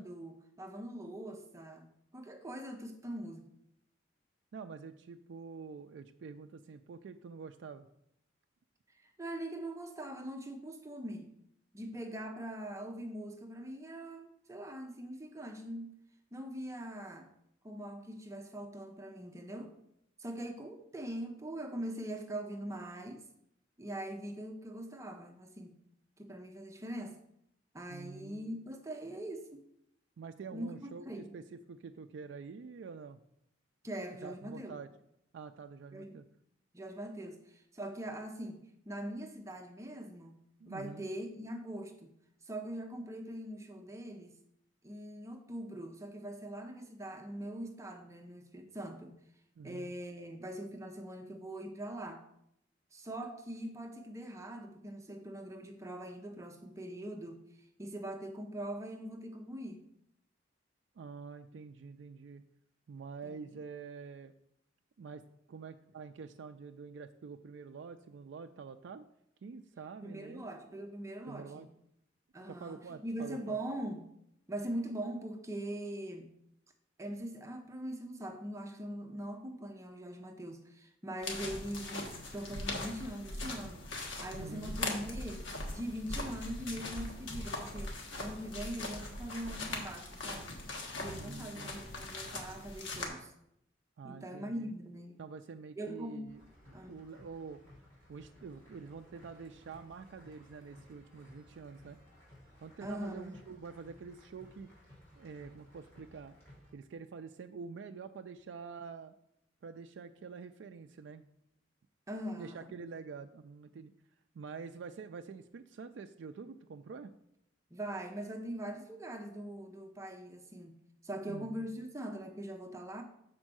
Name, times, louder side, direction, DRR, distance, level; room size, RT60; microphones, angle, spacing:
voice 1, 0.0-1.9 2.1-3.5 9.0-11.3 11.7-15.9 16.3-17.3 17.6-19.7 20.2-23.2 23.8-25.7 26.2-27.2 27.7-29.6 30.5-31.3 33.8-34.7 35.9-36.2 36.7-38.6 38.9-40.4 40.7-42.1 42.5-44.3 44.8-49.1 49.6-52.2 52.9-57.5 57.8-59.8 63.2-63.5 70.0-71.7 72.3-74.0 74.5-76.3 77.0-83.8 84.2-85.5 85.7-90.5 91.0-93.3 94.0-95.2 95.8-96.3 96.7-97.0 102.8-103.4 112.1-112.7 117.7-120.7 121.0-123.0, right 1 dB, 15° right, 4 dB, 0.6 m, -42 dB
voice 2, 4.5-7.9 27.9-28.6 30.2-33.2 34.2-34.9 35.3-36.2 40.6-41.1 49.6-49.9 61.0-62.4 62.9-64.3 65.0-65.2 65.5-69.0 69.4-70.4 71.3-71.7 72.5-73.6 84.4-84.8 91.1-91.7 94.0-94.7 95.2-96.4 96.9-97.6 98.1-102.0 102.6-104.7 105.2-106.4 106.7-109.1 109.6-111.2 112.4-113.9 114.3-117.1 121.3-121.7, right 5 dB, 70° right, 6 dB, 0.3 m, -47 dB
sound 1, 81.2-93.1, left 2 dB, 85° left, 1.4 m, -41 dB
sound 2, 96.3-106.7, left 1 dB, 15° left, 3.0 m, -59 dB
6.3 x 4.4 x 6.1 m, 0.76 s
head